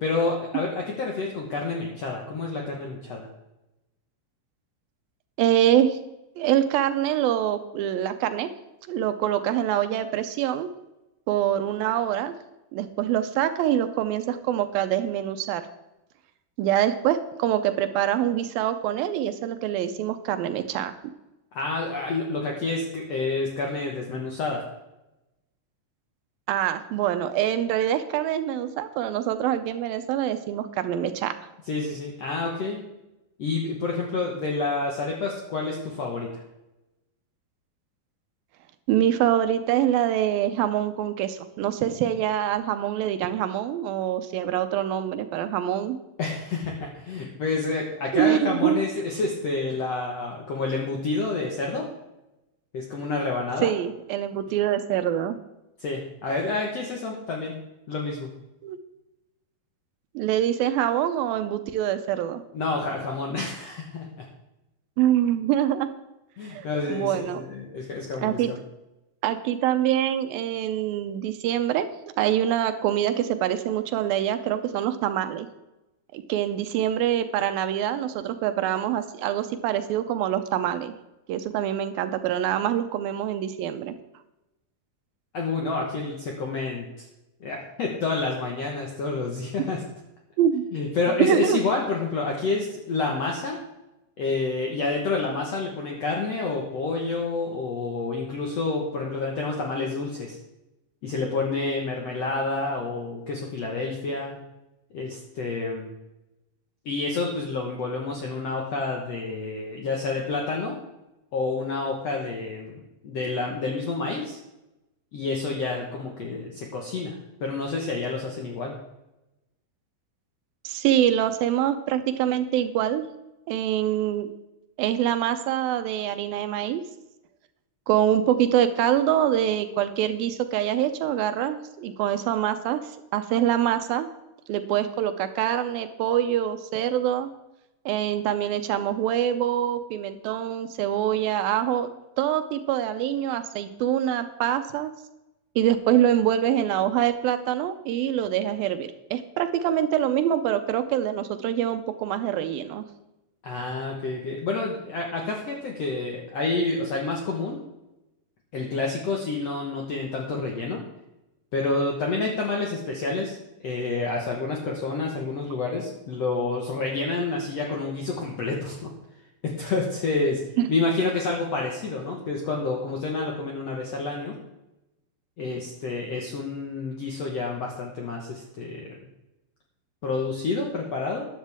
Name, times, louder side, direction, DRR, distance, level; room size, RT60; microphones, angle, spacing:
voice 1, 0.0-3.3 21.5-24.6 31.7-32.8 33.4-36.4 46.2-51.9 52.7-53.7 55.8-57.5 57.9-58.3 62.5-64.3 66.4-68.6 85.3-86.9 87.4-89.8 90.7-93.6 94.2-100.4 101.0-104.4 104.9-105.9 106.9-110.8 111.3-112.7 113.0-114.4 115.1-118.8 153.4-157.6 158.5-160.8 161.5-168.9 169.4-170.4 170.7-174.4 175.4-179.1 180.0-181.3, left 3 dB, 60° left, 0 dB, 1.9 m, -29 dB
voice 2, 5.4-6.0 6.4-8.5 8.9-10.7 11.3-12.3 12.7-15.6 16.6-20.9 26.5-31.3 38.9-46.0 48.1-48.8 53.6-55.4 58.6-58.8 60.2-62.4 65.0-65.9 66.5-67.5 68.2-68.5 69.2-71.9 72.2-75.5 76.1-80.9 81.3-84.0 90.4-90.6 91.2-91.6 120.6-123.1 123.5-124.3 124.8-126.8 127.9-134.1 134.5-137.3 137.9-144.9 145.6-152.8 170.6-170.7, right 11 dB, 80° right, 10 dB, 2.4 m, -25 dB
15.0 x 10.5 x 3.5 m, 0.95 s
omnidirectional pair, 4.3 m